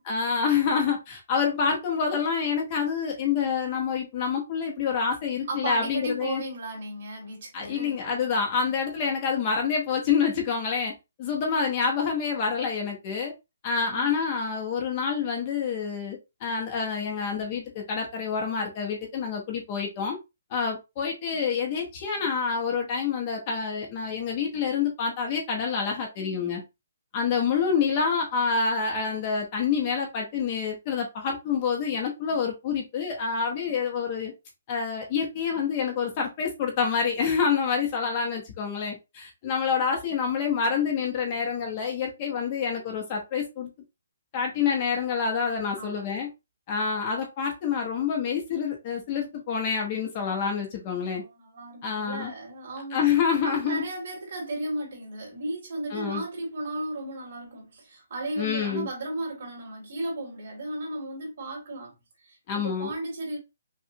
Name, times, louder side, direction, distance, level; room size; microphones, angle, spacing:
voice 1, 0.0-6.4 7.5-10.9 11.2-13.3 13.6-20.2 20.5-26.6 27.1-34.3 34.7-43.7 44.3-46.3 46.7-51.2 51.8-52.3 52.9-53.8 55.9-56.2 58.4-58.9 62.5-62.9, left 6 dB, 25° left, 0.8 m, -27 dB
voice 2, 5.5-8.0 13.8-14.2 27.4-27.8 45.8-46.2 51.0-53.0 53.4-61.9 62.2-63.4, right 2 dB, 45° right, 2.3 m, -35 dB
5.6 x 2.4 x 2.7 m
hypercardioid pair, 175°, 0 cm